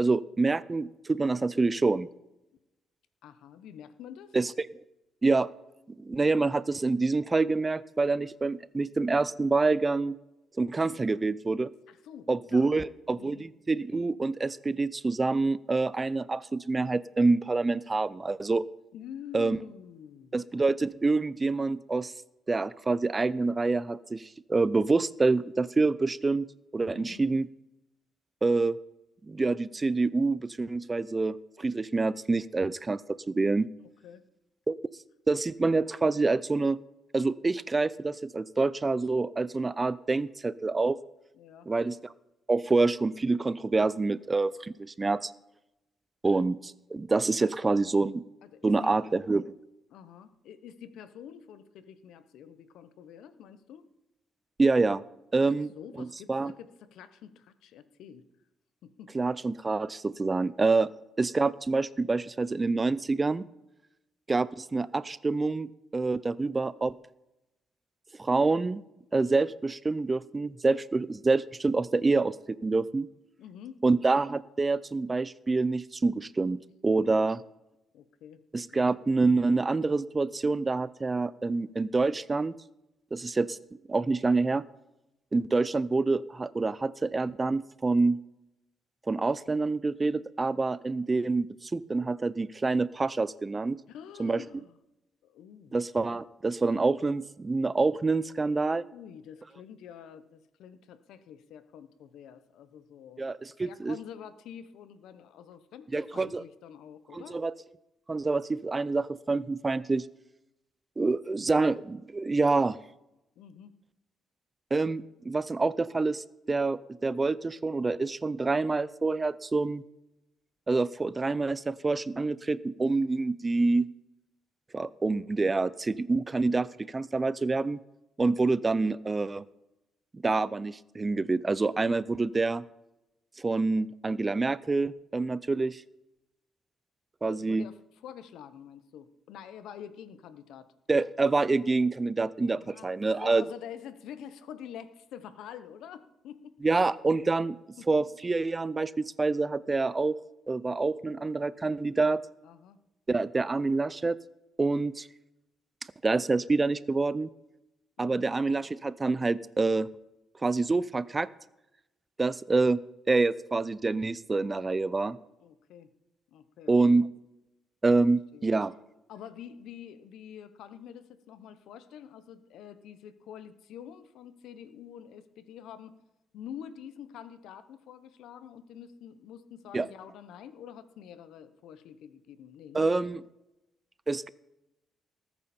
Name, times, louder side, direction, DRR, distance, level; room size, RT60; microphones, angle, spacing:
voice 1, 0.0-2.1 4.3-4.5 5.2-5.5 6.0-10.2 10.6-11.7 12.3-18.6 19.3-19.6 20.3-22.1 22.5-26.5 26.7-27.5 28.4-28.8 29.3-33.7 34.7-34.8 35.3-36.8 37.1-41.0 41.7-42.1 42.5-45.3 46.2-48.2 48.6-49.5 54.6-55.0 55.3-55.7 56.0-56.5 59.1-60.9 61.2-63.4 64.3-66.9 68.2-68.8 69.1-73.1 73.8-77.4 78.5-82.5 83.1-83.6 83.9-84.6 85.3-88.2 89.1-93.8 94.2-94.4 95.7-98.8 103.2-104.0 105.9-106.4 107.1-107.5 108.1-110.1 111.0-112.8 114.7-119.8 120.7-123.9 124.7-127.8 128.2-129.4 130.1-132.6 133.4-135.8 137.2-137.7 140.9-143.4 146.6-147.6 147.9-150.2 150.5-152.2 153.1-154.2 154.6-155.1 156.0-157.3 158.0-159.9 160.4-161.3 162.2-162.8 163.1-165.2 166.7-167.1 167.8-168.7 179.7-179.9 182.7-183.2 184.1-184.3, right 3 dB, 25° right, 19 dB, 0.5 m, -27 dB
voice 2, 3.2-4.4 11.9-12.7 13.1-13.4 18.9-20.4 26.9-27.2 34.0-34.2 41.3-41.7 47.4-47.8 48.4-49.1 49.9-53.9 55.4-58.2 58.8-59.1 73.4-73.8 77.9-78.4 78.7-78.9 93.9-94.8 95.2-95.8 98.9-103.3 103.6-107.4 113.4-113.7 128.3-128.5 137.2-137.8 138.0-140.7 142.6-142.9 143.2-146.5 147.8-147.9 152.4-152.8 158.0-158.3 165.4-165.9 166.3-167.0 168.3-168.5 169.1-175.9 176.3-182.9, left 9 dB, 85° left, 13 dB, 1.0 m, -47 dB
19.5 x 8.9 x 4.4 m, 0.91 s
cardioid pair, 90°, 0 cm